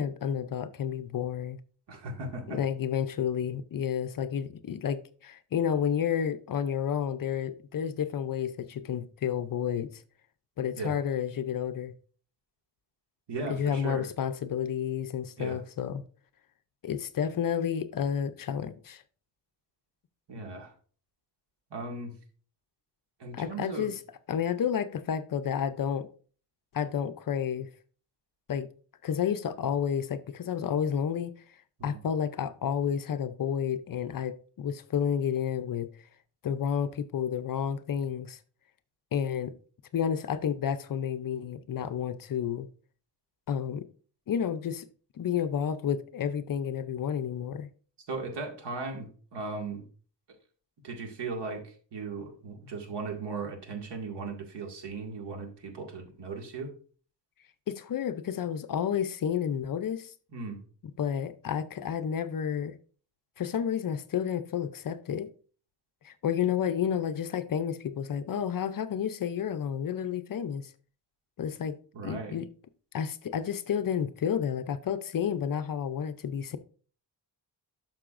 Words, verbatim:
an adult can be boring. Like eventually, yes, like you you- like you know when you're on your own, there there's different ways that you can fill voids, but it's Yeah. harder as you get older Yeah, because you for have more sure. responsibilities and Yeah. stuff. So it's definitely a challenge. Yeah. Um, in I I terms of just I mean I do like the fact though that I don't I don't crave like because I used to always like because I was always lonely, I Mhm. felt like I always had a void and I was filling it in with the wrong people, the wrong things. And to be honest, I think that's what made me not want to um, you know, just be involved with everything and everyone anymore. So at that time, um, did you feel like you w- just wanted more attention? You wanted to feel seen? You wanted people to notice you? It's weird because I was always seen and noticed, Hmm. but I c- I never for some reason I still didn't feel accepted. Or you know what, you know, like just like famous people, it's like, oh, how how can you say you're alone? You're literally famous. But it's like you, Right. you I st I just still didn't feel that. Like I felt seen, but not how I wanted to be seen.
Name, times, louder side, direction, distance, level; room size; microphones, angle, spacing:
voice 1, 0.0-1.6 2.5-10.0 10.6-11.9 13.5-16.0 16.8-19.0 23.3-24.0 24.3-26.1 26.7-27.7 28.5-28.7 29.0-31.3 31.8-35.9 36.4-38.4 39.1-39.5 39.9-42.7 43.5-43.9 44.3-44.9 45.2-47.7 57.7-60.1 61.0-62.8 63.4-65.3 66.0-70.7 71.4-71.8 72.0-72.5 72.9-76.6, left 8 dB, 50° left, 0.6 m, -30 dB
voice 2, 1.9-2.6 10.7-11.0 13.3-14.1 15.4-15.6 20.3-20.7 21.7-22.2 23.2-23.9 31.8-32.0 48.1-49.9 50.8-56.7 60.3-60.6 71.9-72.4, right 3 dB, 70° right, 2.1 m, -37 dB
11.5 x 6.0 x 2.5 m
wide cardioid pair, 165°, 43 cm